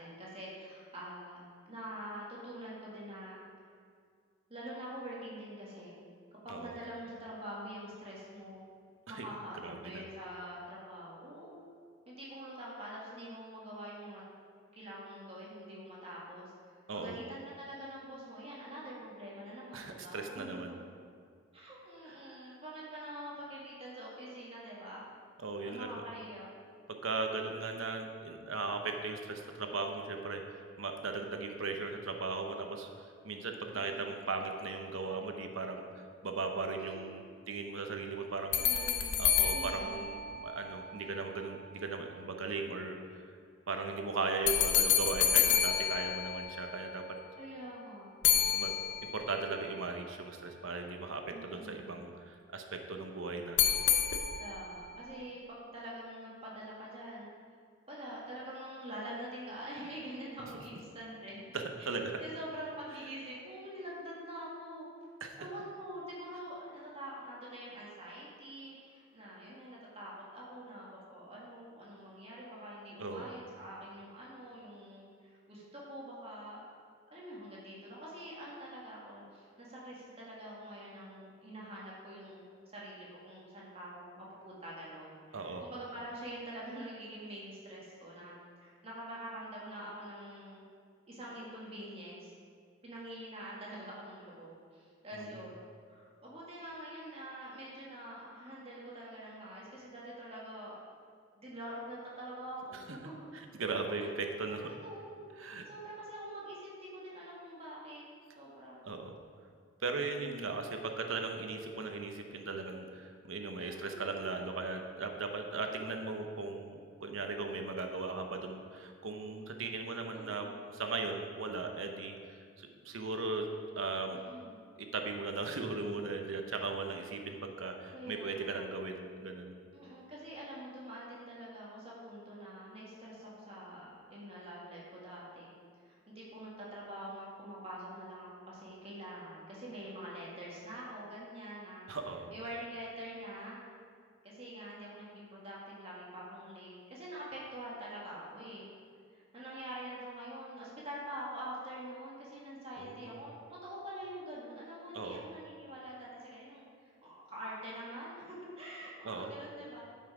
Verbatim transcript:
Kasi, ah, natutunan ko din na lalo na ako working din kasi, kapag Oo. nadala mo sa trabaho yang stress mo, Ay, makakaapekto grabe yan naman. sa trabaho. Oo, yung tipong lutang ka tapos hindi mo magawa yung mga kailangan mong gawin, hindi mo matapos. Oo. Pagalitan ka talaga ng boss mo, ayan another problema na naman, 'di ba? Stress na naman. Mm, pangit pa naman mapagalitan sa opisina, 'di ba? Oo, yun nga 'no. Nakakahiya. Pagka gano'n nga na nakakaapekto yung stress sa trabaho mo siyempre ma dadagdag yung pressure sa trabaho mo tapos minsan 'pag nakita mong pangit na yung gawa mo 'di parang bababa rin yung tingin mo sa sarili mo parang, Mm, oo, parang mismo. ano, hindi ka na gano'n hindi ka na magaling or parang hindi mo kaya yung mga gano'ng gawain kahit dati kaya mo naman siya. Kaya dapat Kaya nga. mag importante talaga i-manage yung stress para hindi makaapekto dun sa Mm. ibang aspekto ng buhay natin. Tama, kasi 'pag talagang nagpadala ka diyan, wala talagang lalamnatin ka. Ay, may ganyan akong instant eh. Ta talaga? Yung sobrang pag-iisip, oo, nilamnat na ako. Ewan ko, siguro natata nandun na yung anxiety na yun nga natatakot ako na baka ano, kung anong mangyari baka hindi Oo. umayos sa akin yung ano, yung gusto ko baka alam mo yun, hanggang dito lang. Kasi ano talaga ako, nasa krisis talaga ako ngayon ng hinahanap ko yung sarili ko kung saan pa ako mapupunta, gano'n. Oo. Kumbaga parang siya yun talagang nagiging main stress ko na nakakararamdam na ako ng isang inconvenience, pinanghihinaan talaga ako ng loob. Ta's Mm. yun, mabuti nga ngayon na medyo na-handle ko talaga ng maayos kasi dati talaga nilalagnat na talaga ako. Grabe yung epekto 'no? Oo, sobra kasi akong mag-isip, 'di ko din alam kung bakit, sobra. Oo. Pero yun yun nga kasi pagka talagang inisip mo ng inisip yun talagang yun nga ma-i-stress ka lang lalo kaya dap dapat, ah, tingnan mo kung kunyari kung may magagawa ka ba dun. Kung sa tingin mo naman na Mm. sa ngayon wala, eh di si siguro, um, Mm. itabi mo na lang siguro muna at tsaka mo lang isipin pagka may Kaya puwede ka ng nga. gawin, gano'n. Mm, kasi alam mo dumaan din talaga ako sa punto na na-stress ako sa yun nga love life ko dati. Yung tipong nagtatrabaho nga ako, pumapasok na lang ako kasi kailangan. Kasi may mga letters na ako ganyan na Oo. may warning letter na. Kasi nga hindi ako nagiging productive, lagi pa akong late. Kasi naapektuhan talaga ako, eh. Ang nangyari na dun ngayon, ospital pa ako after nun kasi in-anxiety Oo. ako. Totoo pala yung gano'n. Alam mo hindi Oo. ako naniniwala dati sa ganyan, yung, ah, kaarte naman. Mga Oo. gano'n, 'di ba?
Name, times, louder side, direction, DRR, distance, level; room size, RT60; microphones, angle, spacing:
voice 1, 0.0-1.4 1.6-3.4 4.5-6.0 6.3-8.7 9.1-11.5 12.1-14.2 14.7-20.4 21.5-25.1 25.6-26.5 33.7-34.2 36.8-36.9 38.6-39.3 39.5-40.0 47.4-48.1 51.3-52.1 54.4-57.3 57.9-61.4 61.8-61.9 62.2-64.9 65.4-76.6 77.1-90.6 91.1-92.3 92.8-95.6 95.9-100.8 101.3-102.8 103.9-104.1 104.3-105.3 105.7-108.0 108.4-108.8 113.6-114.1 120.0-120.6 124.1-124.6 127.9-128.7 129.7-135.5 135.8-141.9 142.3-143.7 144.2-148.7 149.1-159.8, right 1 dB, 30° right, -5 dB, 1.8 m, -46 dB
voice 2, 9.6-10.0 16.9-17.2 19.7-20.7 22.1-22.6 25.4-26.0 26.9-38.6 39.2-43.3 43.7-47.2 48.3-48.7 49.0-53.8 61.5-62.2 65.2-65.5 73.0-73.3 85.3-85.6 95.2-95.4 102.9-103.0 103.6-104.7 105.4-105.7 108.8-109.1 109.8-123.5 123.8-124.2 124.8-129.5 141.9-142.3 152.8-153.2 154.9-155.2 159.0-159.3, right 3 dB, 90° right, 5 dB, 0.9 m, -38 dB
sound 1, 38.5-40.9 44.4-47.0 48.2-49.4 53.6-54.8, left 8 dB, 60° left, 0.7 m, -29 dB
9.2 x 5.6 x 4.8 m, 2.1 s
head